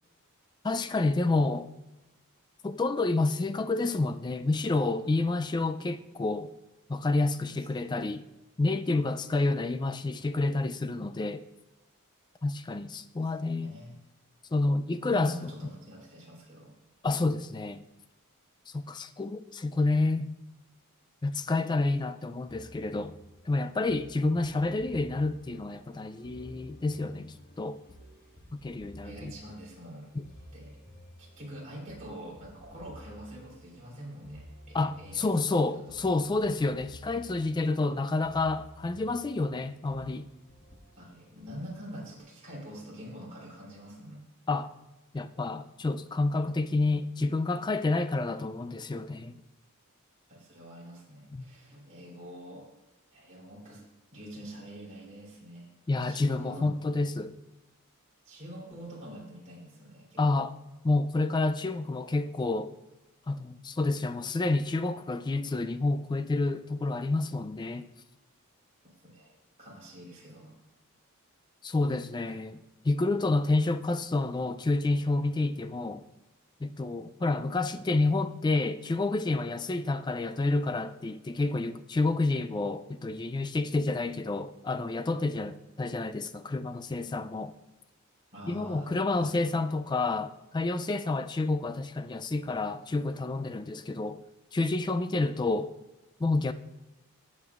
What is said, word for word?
確かにでも、ほとんど今正確ですもんね。むしろ言い回しを結構わかりやすくしてくれたり、ネイティブが使うような言い回しにしてくれたりするので、確かにそこはね、その、いくら、ちょっと待って、今失礼しますけど。あ、そうですね。そっか、そこ、そこね、いや使えたらいいなって思うんですけれど、でもやっぱり自分が喋れるようになるっていうのはやっぱ大事ですよね、きっと。書けるようになるという。それが一番ですもん。で、結局相手となんか心を通わせることできませんもんね。えあ、そう英語とかだそう、と。そうそうですよね。機械通じてるとなかなか感じませんよね、あまり。あ、なんだかんだちょっと機械通すと言語の壁感じますもん。あ、やっぱちょっと感覚的に自分が書いてないからだと思うんですよね。いやそれはありますね。英語、いやもっと流暢に喋れるようになりたいですね。いや、自分も本当です。中国語とかもやってみたいんですよね、結構。あ、もうこれから中国も結構、あの、そうですね、もうすでに中国が技術、日本を超えてるところありますもんね。そうですね。悲しいですけど。そうですね。リクルートの転職活動の求人票を見ていても、えっと、ほら、昔って日本って中国人は安い単価で雇えるからって言って結構ゆ中国人を、えっと、輸入してきてじゃないけど、あの、雇ってじゃないじゃないですか、車の生産も。今もあ車の生産とか、大量生産は中国は確かに安いから中国で頼んでるんですけど、求人票を見てると、もう逆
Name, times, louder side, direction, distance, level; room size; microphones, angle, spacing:
voice 1, 0.6-1.7 2.6-6.5 6.9-8.2 8.6-11.4 12.4-13.7 14.5-15.5 17.0-17.8 18.7-20.3 21.2-23.2 23.5-27.8 28.5-29.3 30.1-30.2 34.7-40.3 44.5-44.7 45.1-49.4 51.3-51.5 55.9-57.4 60.2-60.5 60.8-62.7 63.3-67.9 71.6-72.6 72.8-76.0 76.6-87.5 88.4-94.2 94.5-95.7 96.2-96.5, left 2 dB, 20° left, 0.3 m, -29 dB
voice 2, 7.4-8.0 13.2-14.0 15.0-16.8 29.0-30.1 30.5-30.8 31.2-35.8 41.0-44.3 50.3-52.6 53.1-53.8 54.1-56.7 58.2-60.4 69.1-70.6 71.9-72.0 72.2-72.4 88.3-89.6, equal, 35° right, 3.2 m, -45 dB
sound 1, 22.5-42.2, equal, 40° left, 1.4 m, -53 dB
14.5 x 7.4 x 2.4 m
head